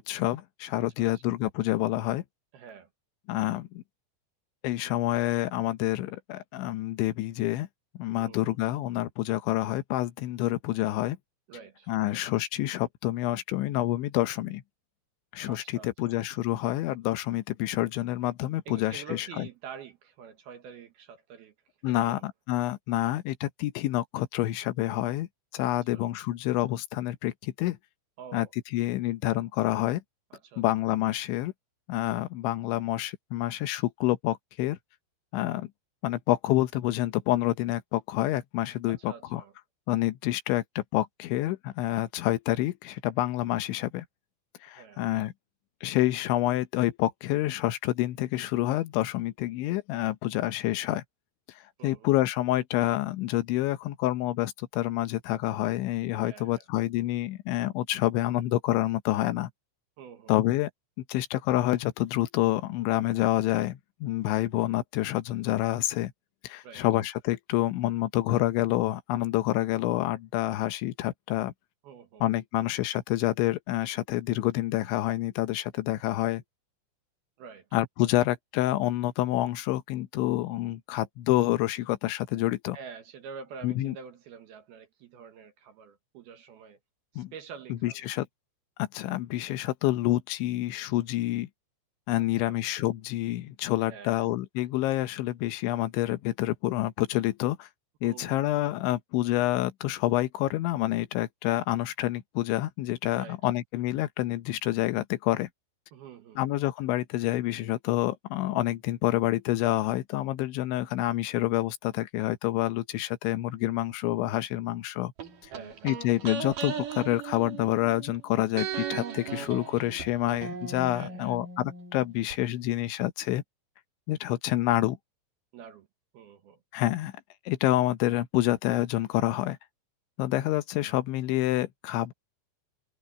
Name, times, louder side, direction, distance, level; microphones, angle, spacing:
voice 1, 0.0-2.2 3.3-3.8 4.6-7.7 8.0-11.2 11.9-14.6 15.3-19.5 21.8-25.3 25.5-27.8 28.3-28.5 28.7-30.0 30.6-31.5 31.9-34.8 35.3-35.7 36.0-39.4 39.9-44.1 44.6-45.3 45.8-51.0 51.8-59.5 60.3-60.7 61.1-66.1 66.4-71.5 72.2-76.4 77.7-82.8 83.6-83.9 87.2-87.3 87.7-88.3 88.8-91.5 92.1-97.7 98.0-105.5 106.4-115.1 115.8-123.4 124.1-125.0 126.7-127.1 127.5-129.6 130.2-132.1, left 15 dB, 80° left, 3.2 m, -28 dB
voice 2, 0.8-1.2 2.5-2.9 8.2-8.5 11.5-11.9 15.5-16.2 18.7-21.5 21.8-22.3 25.9-26.1 28.2-28.5 30.3-30.6 38.9-39.5 44.8-45.0 51.8-52.1 56.2-56.6 60.0-60.4 66.6-66.8 71.8-72.3 77.4-77.7 82.7-86.8 87.1-88.0 92.4-92.6 93.8-94.2 98.0-98.5 103.1-103.4 105.9-106.4 115.5-116.0 120.9-121.4 125.5-125.9 126.1-126.6, right 6 dB, 65° right, 2.8 m, -46 dB
sound 1, 115.2-118.2 118.6-122.4 122.6-122.7, right 7 dB, 50° right, 4.1 m, -38 dB
omnidirectional pair, 5.5 m